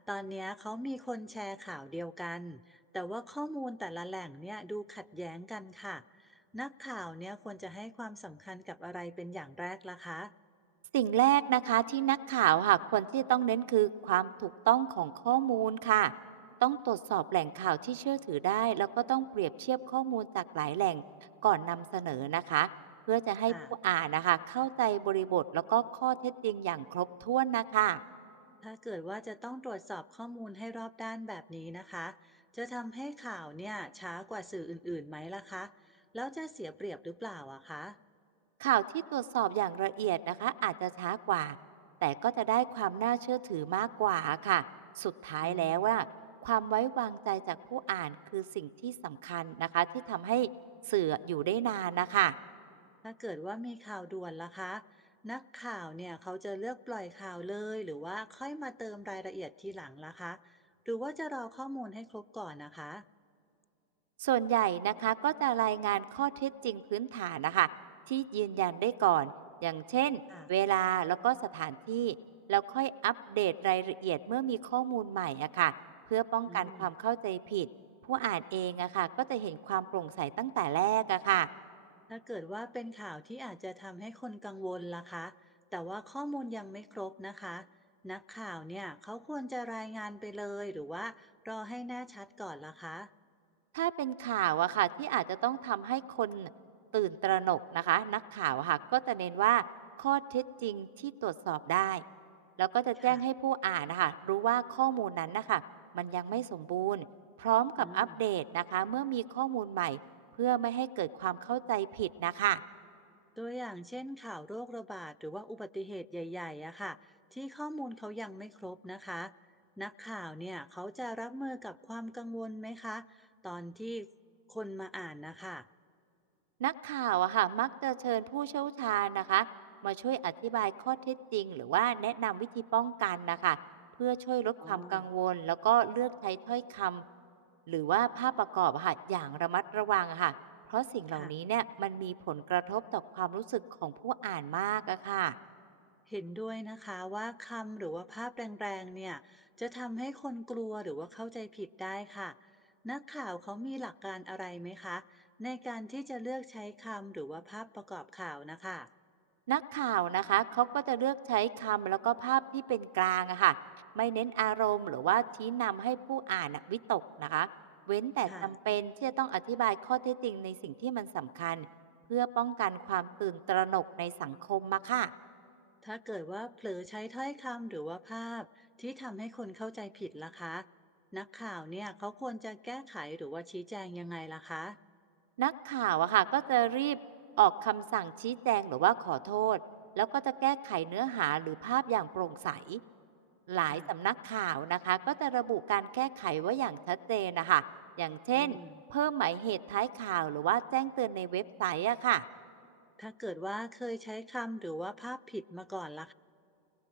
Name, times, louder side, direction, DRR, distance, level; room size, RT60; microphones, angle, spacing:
voice 1, 0.1-10.3 23.5-23.7 28.6-35.7 36.1-38.0 45.4-45.9 53.0-54.8 55.2-60.6 60.9-63.0 70.3-70.5 76.5-76.9 82.1-85.3 85.7-87.7 88.0-93.1 103.0-103.2 107.8-108.2 113.4-119.3 119.8-124.1 124.5-125.7 134.6-135.1 141.1-141.3 146.1-152.5 152.8-158.9 168.2-168.5 175.8-180.7 181.1-184.8 193.6-193.9 198.4-198.8 203.0-206.1, equal, ahead, 13 dB, 0.4 m, -41 dB
voice 2, 10.9-16.1 16.6-21.0 21.4-22.7 23.1-23.5 23.8-28.0 38.6-41.6 42.0-44.6 45.0-46.1 46.4-50.5 50.9-52.4 64.2-67.7 68.1-69.3 69.6-70.2 70.5-72.2 72.5-75.7 76.1-77.7 78.1-81.5 93.7-96.5 96.9-99.6 100.0-102.0 102.6-105.6 105.9-107.1 107.4-110.0 110.4-112.6 126.6-129.5 129.8-133.6 134.0-137.0 137.7-140.3 140.7-145.3 159.5-163.5 163.9-167.5 167.9-171.7 172.1-175.1 185.4-187.0 187.4-189.6 190.0-192.8 193.5-197.6 198.0-198.6 198.9-202.2, right 13 dB, 70° right, 11 dB, 0.4 m, -30 dB
30.0 x 21.0 x 4.6 m, 2.8 s
hypercardioid pair, 100°, 0 cm